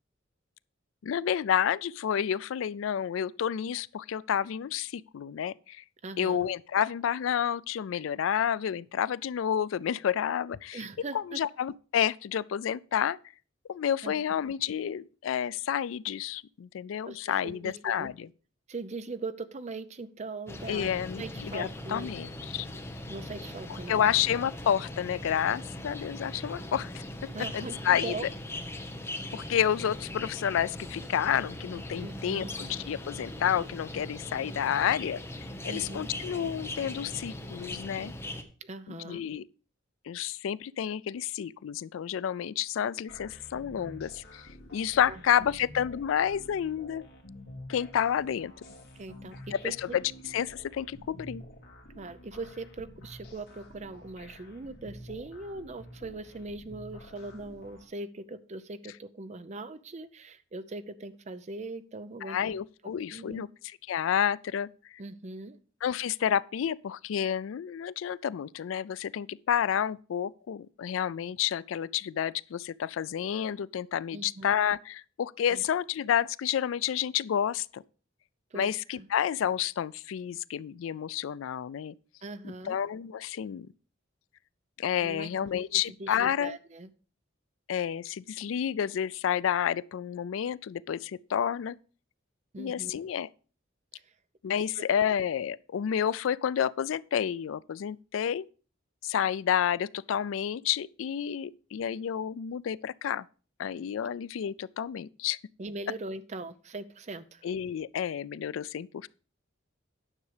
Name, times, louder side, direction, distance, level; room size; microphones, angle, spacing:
voice 1, 1.0-5.8 6.2-10.8 11.1-13.2 13.7-18.3 20.7-22.7 23.9-27.0 27.5-28.1 29.3-35.2 35.6-38.1 38.9-39.4 40.1-44.4 44.7-47.1 47.7-48.5 49.5-50.0 50.3-51.4 62.2-65.0 65.8-77.8 78.5-81.9 82.7-83.7 84.8-86.5 87.7-91.8 92.6-93.3 94.4-98.5 99.0-103.3 103.6-105.4 107.4-109.1, left 9 dB, 85° left, 0.3 m, -30 dB
voice 2, 6.0-6.5 10.7-11.4 14.0-14.1 17.0-18.1 18.7-20.9 21.2-22.1 23.1-24.1 27.3-28.3 32.0-32.5 35.6-36.1 38.6-39.3 45.1-45.2 48.9-50.0 51.9-62.6 63.1-63.5 65.0-65.6 74.1-74.6 75.5-75.6 78.5-79.1 82.2-82.8 85.0-85.3 85.9-86.9 92.5-93.0 94.8-94.9 105.6-107.4, right 3 dB, 35° right, 0.6 m, -40 dB
sound 1, 20.5-38.4, left 1 dB, 15° left, 1.0 m, -40 dB
Krucifix Productions against the odds, 43.1-57.8, left 1 dB, 55° left, 2.5 m, -49 dB
9.8 x 6.6 x 4.8 m
head